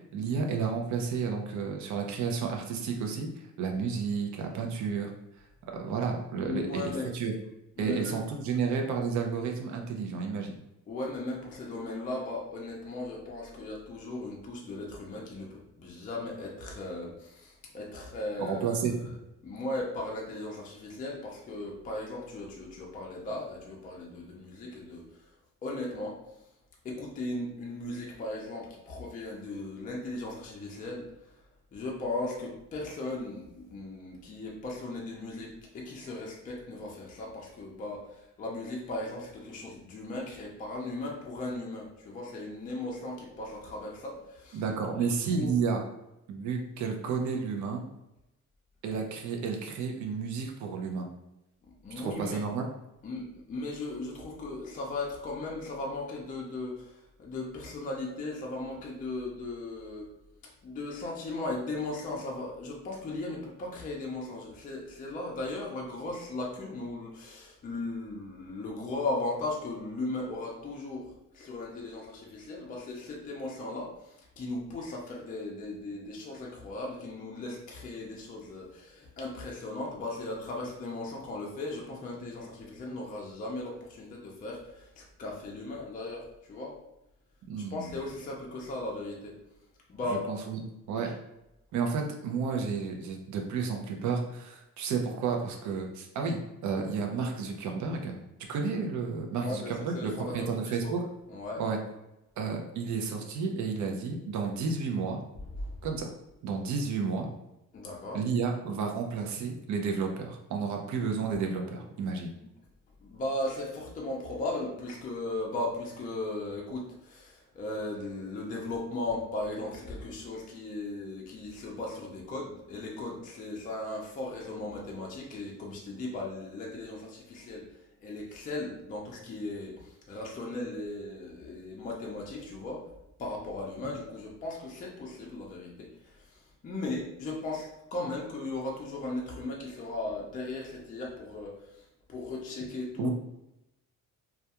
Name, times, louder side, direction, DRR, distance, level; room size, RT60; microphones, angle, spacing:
voice 1, 0.1-3.3 3.6-5.1 5.7-7.3 7.8-10.6 18.4-19.0 44.5-45.8 46.3-47.8 48.8-51.1 52.0-52.7 87.5-87.9 90.1-90.6 90.9-91.1 91.7-98.1 98.5-101.0 101.6-101.8 102.4-105.2 105.8-106.1 106.4-107.3 108.1-112.3 143.0-143.1, right 5 dB, 65° right, 2 dB, 0.5 m, -31 dB
voice 2, 6.4-7.1 7.8-8.2 10.9-18.7 19.4-25.1 25.6-26.2 26.8-31.1 31.7-44.6 45.0-45.5 51.8-52.4 53.0-60.1 60.6-86.8 87.7-89.4 89.9-90.2 99.4-100.9 101.3-101.6 105.6-105.8 107.7-108.2 112.3-112.5 113.0-127.7 128.0-132.8 133.2-141.8 142.1-143.1, left 2 dB, 25° left, -2 dB, 0.4 m, -37 dB
2.3 x 2.2 x 2.8 m, 0.90 s
cardioid pair, 155°, 31 cm